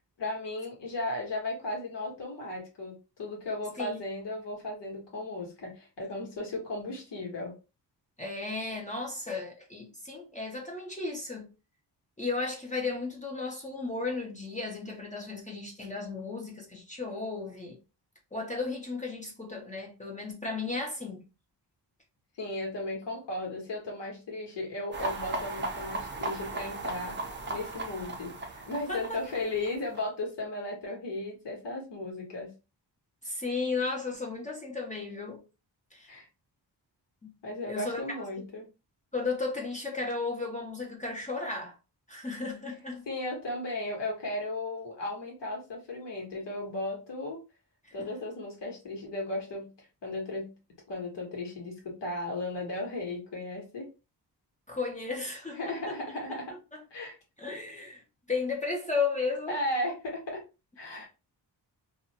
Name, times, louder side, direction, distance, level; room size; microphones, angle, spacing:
voice 1, 0.2-7.5 22.4-27.2 27.5-32.5 36.1-36.3 37.4-38.7 43.1-47.4 47.9-50.5 50.9-53.9 55.5-56.5 56.9-57.2 59.5-60.4 60.8-61.1, left 2 dB, 75° left, 1.3 m, -35 dB
voice 2, 8.2-11.5 12.2-17.8 18.3-21.3 28.9-29.2 33.2-35.4 35.9-36.1 37.2-37.3 37.7-38.4 39.1-41.8 42.1-43.1 47.8-48.1 54.7-56.0 56.3-56.4 56.7-56.8 57.4-58.0 58.3-59.6, left 3 dB, 20° left, 0.6 m, -34 dB
sound 1, 24.9-30.0, right 2 dB, 25° right, 0.5 m, -37 dB
2.6 x 2.2 x 2.7 m
wide cardioid pair, 145°, 42 cm